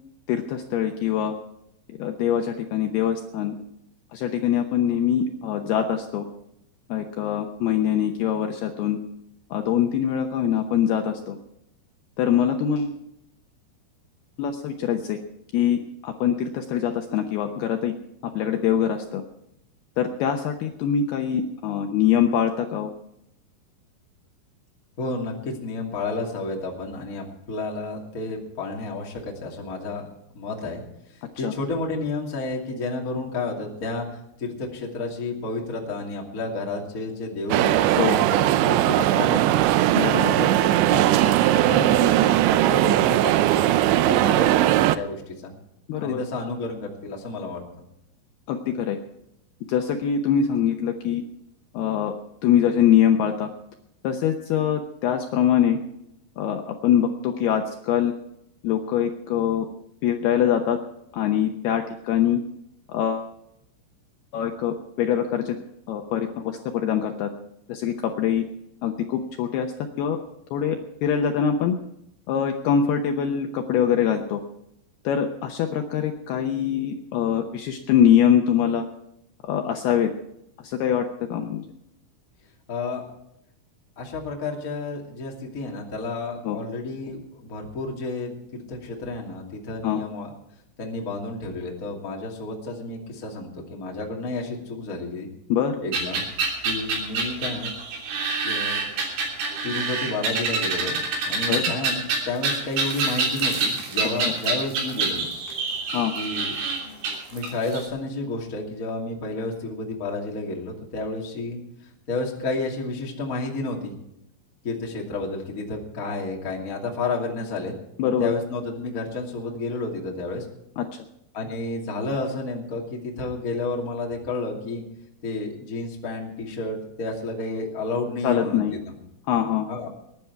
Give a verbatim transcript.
तीर्थस्थळी किंवा देवाच्या ठिकाणी, देवस्थान अशा ठिकाणी आपण नेहमी जात असतो. एक महिन्याने किंवा वर्षातून दोन तीन वेळा का होईना आपण जात असतो. तर मला तुम्हाला असं विचारायचं आहे की आपण तीर्थस्थळी जात असताना किंवा घरातही आपल्याकडे देवघर असतं, तर त्यासाठी तुम्ही काही नियम पाळता का? हो, नक्कीच नियम पाळायलाच हवेत आपण आणि आपल्याला ते पाळणे आवश्यकच आहे, असं माझं मत आहे. की अच्छा. छोटे-मोठे नियम्स आहे, की जेणेकरून काय होतं, त्या तीर्थक्षेत्राची पवित्रता आणि आपल्या घराचे जे देवघर आहे हो. त्या गोष्टीचा आणि बरोबर. तसं अनुकरण करतील असं मला वाटतं. अगदी खरं आहे. जसं की तुम्ही सांगितलं की अ, तुम्ही जसे नियम पाळता, तसेच अ, त्याचप्रमाणे अ, आपण बघतो की आजकाल लोक एक अ, फिरायला जातात आणि त्या ठिकाणी अ, अ, एक वेगळ्या प्रकारचे अ, परि वस्त्र परिधान करतात. जसे की कपडे अगदी खूप छोटे असतात किंवा थोडे फिरायला जाताना आपण अ, एक कम्फर्टेबल कपडे वगैरे घालतो. तर अशा प्रकारे काही अ, विशिष्ट नियम तुम्हाला अ, असावेत असं काही वाटतं का म्हणजे? अ, अशा प्रकारच्या ज्या स्थिती आहे ना, त्याला हो. ऑलरेडी भरपूर जे तीर्थक्षेत्र आहे ना, तिथं हां. नियम वा त्यांनी बांधून ठेवलेले आहेत. तर माझ्यासोबतचाच मी एक किस्सा सांगतो, की माझ्याकडूनही अशी चूक झालेली बरं. एकदा, की मी काय आहे, अ, तिरुपती बालाजीला गेलेलो आणि बरं. काय त्यावेळेस काही एवढी माहिती नव्हती. जेव्हा अच्छा. ज्यावेळेस मी गेलेलो, हां. की मी शाळेत असतानाची गोष्ट आहे, की जेव्हा मी पहिल्या वेळेस तिरुपती बालाजीला गेलेलो, तर त्यावेळेसची त्यावेळेस काही अशी विशिष्ट माहिती नव्हती तीर्थक्षेत्राबद्दल, की तिथं काय आहे, काय नाही. आता फार अवेअरनेस आलेत. बरोबर. त्यावेळेस नव्हतं. तर मी घरच्यांसोबत गेलेलो तिथं त्यावेळेस अच्छा. आणि झालं असं नेमकं, की तिथं गेल्यावर मला ते कळलं, की ते जीन्स पॅन्ट, टी-शर्ट ते असलं काही अलाउड नाहीये चालत म्हणून नाही. तिथं. हां, हां. हां.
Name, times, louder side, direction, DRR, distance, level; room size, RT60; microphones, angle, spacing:
voice 1, 0.3-1.3 2.0-3.6 4.1-6.2 6.9-9.0 9.5-11.4 12.2-13.0 14.4-15.2 15.5-17.9 18.2-19.2 20.0-22.9 31.4-31.5 38.0-38.2 40.0-40.3 45.9-46.2 48.5-49.0 49.7-51.2 51.7-52.1 52.4-53.5 54.0-55.8 56.4-58.1 58.6-59.7 60.0-60.8 61.1-62.4 62.9-63.3 64.3-65.6 65.9-67.3 67.7-68.4 68.8-69.7 70.0-70.2 70.5-71.8 72.3-74.4 75.0-78.8 79.5-80.1 80.6-81.6 86.4-86.6 89.8-90.0 95.5-95.8 101.5-101.6 104.2-104.3 105.9-106.1 118.0-118.3 120.8-120.9 128.2-128.7 129.3-129.7, left 9 dB, 90° left, 4 dB, 2.2 m, -23 dB
voice 2, 25.0-30.1 30.3-30.8 31.4-34.0 34.4-39.6 40.0-45.5 46.0-47.6 82.7-83.0 83.9-90.3 90.8-95.3 95.8-96.2 96.6-97.7 98.4-98.8 99.6-101.0 101.3-105.3 106.1-106.5 107.3-111.6 112.1-113.9 114.6-117.7 118.0-120.4 121.3-124.8 125.2-128.8 129.7-129.9, left 3 dB, 30° left, 0 dB, 1.6 m, -31 dB
sound 1, 37.5-45.0, right 13 dB, 90° right, 2.5 m, -19 dB
sound 2, 95.9-107.8, right 4 dB, 70° right, 5.7 m, -26 dB
21.0 x 11.0 x 4.6 m, 0.79 s
omnidirectional pair, 5.9 m